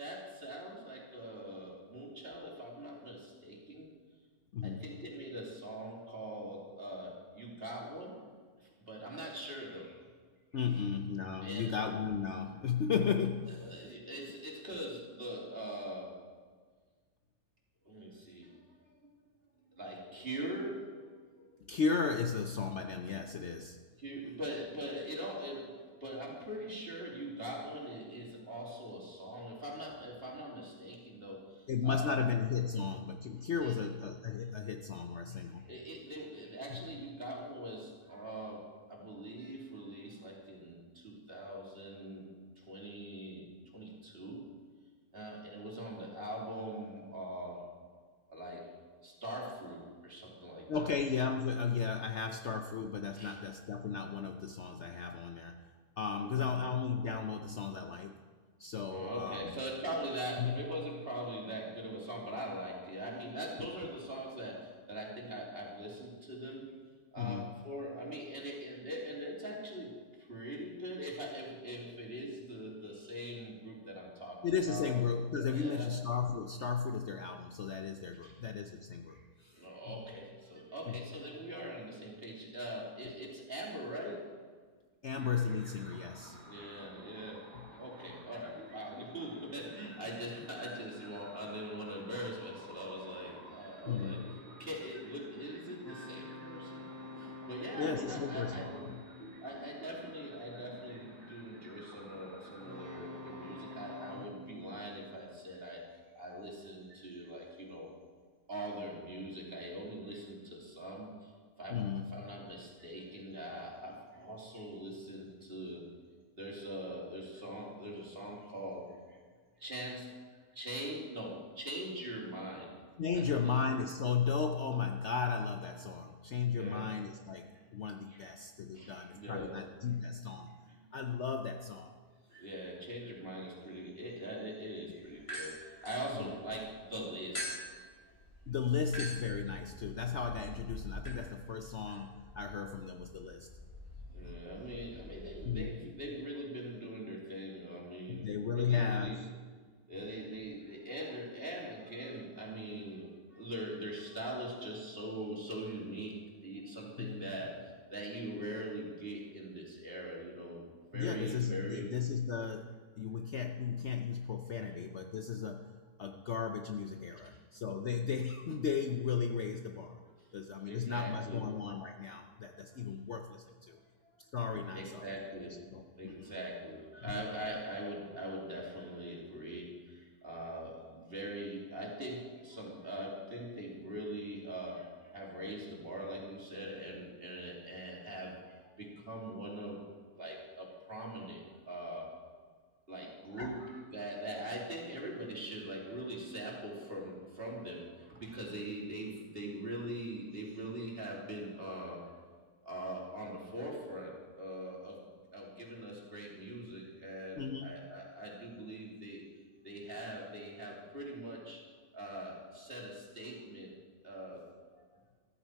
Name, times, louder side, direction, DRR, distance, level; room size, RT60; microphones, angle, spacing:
voice 1, 0.0-3.9 4.6-8.2 8.6-10.0 10.5-10.8 11.4-11.8 13.6-16.2 17.8-19.3 19.7-21.1 21.4-21.5 24.0-32.3 32.6-32.8 33.6-33.8 35.3-42.3 42.6-43.5 43.7-44.5 45.1-47.7 48.3-48.7 49.0-51.0 53.1-53.4 56.1-56.5 58.9-66.7 67.1-74.9 75.5-75.9 78.2-78.4 79.1-84.3 86.5-87.5 87.7-94.2 94.6-96.9 97.2-98.9 99.4-107.9 108.5-111.3 111.6-111.8 112.1-115.8 116.4-119.2 119.6-120.2 120.5-122.7 123.1-123.6 126.5-126.8 127.5-127.6 128.1-128.2 128.7-129.6 130.5-131.0 132.3-138.1 144.1-149.2 149.9-161.9 167.2-167.4 170.2-170.3 170.6-171.5 172.5-172.9 173.7-174.2 174.7-175.6 176.0-192.1 192.9-202.0 202.6-205.0 205.3-209.2 209.6-211.6 211.9-213.7 214.0-214.4 214.7-214.9, right 1 dB, 35° right, -2 dB, 3.2 m, -43 dB
voice 2, 4.5-4.9 10.5-13.8 21.7-23.8 31.7-35.6 36.7-36.8 50.7-55.7 56.0-58.1 58.6-59.5 60.4-60.6 67.2-67.5 74.4-80.1 80.9-81.1 85.0-86.4 87.5-87.7 93.9-94.4 97.8-98.6 98.9-99.0 111.7-112.1 123.0-130.5 130.9-131.9 136.1-136.3 138.5-143.5 144.2-144.4 145.4-145.8 148.1-149.1 157.0-157.3 160.9-165.7 166.0-170.0 170.3-173.8 174.3-175.0 175.5-176.3 177.0-177.2 193.4-193.6 207.4-207.8, left 6 dB, 55° left, 6 dB, 0.9 m, -35 dB
mystery jammer, 85.1-104.3, equal, 15° left, 3.5 m, -53 dB
sound 1, 95.8-100.2 102.6-105.9, left 2 dB, 90° right, 3.1 m, -49 dB
sound 2, 135.2-136.7 137.3-145.6, equal, 40° left, 3.3 m, -45 dB
14.0 x 14.0 x 4.6 m, 1.5 s
omnidirectional pair, 1.6 m